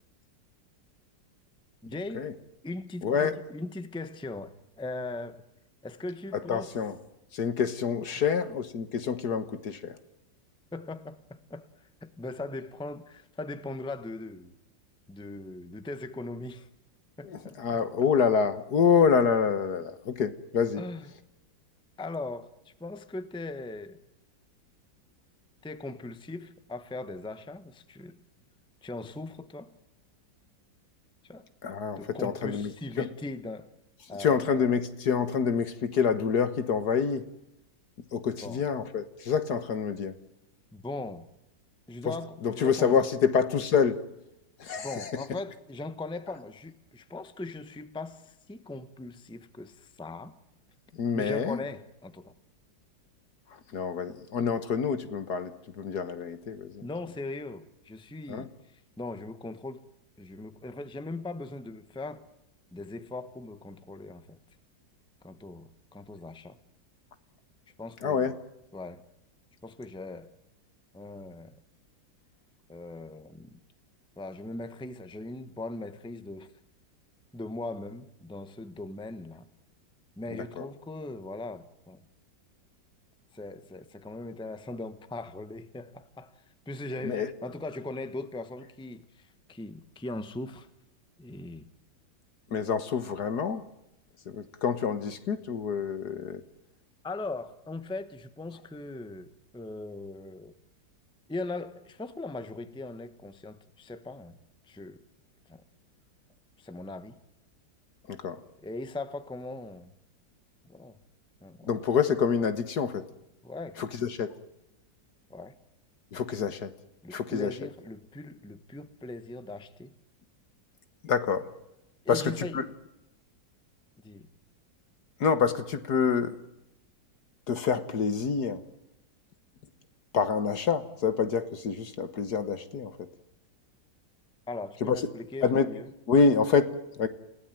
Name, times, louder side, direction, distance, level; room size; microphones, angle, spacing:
voice 1, 1.8-2.3 2.6-5.4 5.8-6.7 8.2-8.3 10.7-14.5 15.1-16.7 17.2-18.1 20.8-21.1 22.0-24.0 25.6-28.2 28.8-29.7 31.2-31.5 32.0-33.7 34.1-34.6 38.4-38.7 40.7-41.3 41.9-43.1 44.8-50.3 51.1-52.3 54.4-54.6 56.8-59.8 60.2-62.2 62.7-64.4 65.2-66.6 67.8-68.4 68.7-69.0 69.6-70.3 70.9-71.6 72.7-73.5 74.2-76.5 77.3-79.5 80.2-82.0 83.3-86.3 86.7-90.7 91.2-91.7 97.0-100.5 101.3-104.4 104.7-105.0 105.5-105.6 106.6-107.2 108.6-109.9 110.7-111.0 111.4-111.7 113.4-113.8 115.3-115.5 117.0-119.9 122.0-122.7 124.0-124.3 134.5-135.9, left 2 dB, 5° left, 1.0 m, -39 dB
voice 2, 3.0-3.3 6.5-6.9 7.3-9.9 17.3-20.8 31.6-32.7 33.0-33.1 34.2-37.2 38.1-40.1 42.1-42.2 42.4-44.0 44.6-45.1 51.0-51.6 53.7-56.9 58.3-58.5 68.0-68.3 80.6-80.7 87.0-87.3 92.5-93.6 94.3-96.4 108.1-108.4 111.6-113.0 113.8-114.3 116.1-116.7 117.1-117.5 121.0-121.5 122.1-122.2 122.5-122.7 125.2-126.4 127.5-128.6 130.1-132.9 134.8-135.0 135.4-135.7 136.1-137.1, left 6 dB, 60° left, 1.8 m, -27 dB
28.5 x 17.0 x 9.2 m
omnidirectional pair, 2.0 m